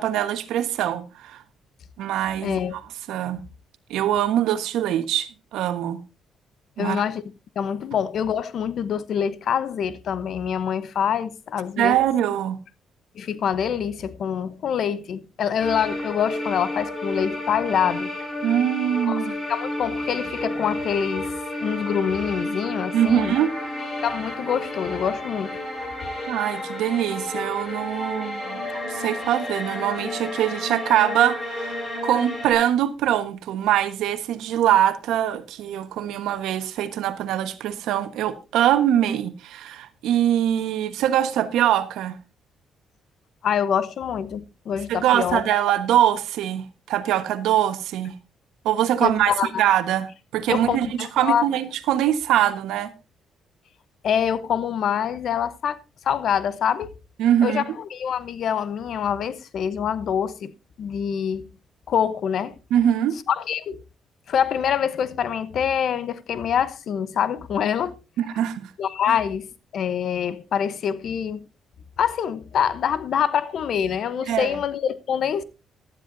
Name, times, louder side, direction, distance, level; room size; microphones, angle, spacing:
voice 1, 0.0-1.4 2.0-2.8 3.1-3.4 3.9-6.0 6.8-7.0 11.8-12.6 18.4-19.3 22.9-23.5 26.3-42.2 44.9-48.1 48.6-50.1 50.3-52.9 57.2-57.6 62.7-63.2 68.2-68.7 69.1-69.2 74.3-74.5, right 11 dB, 85° right, 1.3 m, -23 dB
voice 2, 2.4-2.7 6.8-7.2 7.6-12.0 13.1-18.1 19.1-19.2 19.5-23.3 24.0-25.6 43.4-45.4 49.0-49.5 50.5-51.5 54.0-55.8 56.0-56.9 57.4-57.6 57.9-60.5 60.8-61.5 61.9-62.6 63.3-63.8 64.3-68.0 68.8-69.5 69.7-71.5 72.0-75.4, left 8 dB, 65° left, 1.0 m, -25 dB
sound 1, 15.6-32.5, left 1 dB, 30° left, 4.3 m, -31 dB
15.5 x 12.5 x 2.7 m
cardioid pair, 90°, 0 cm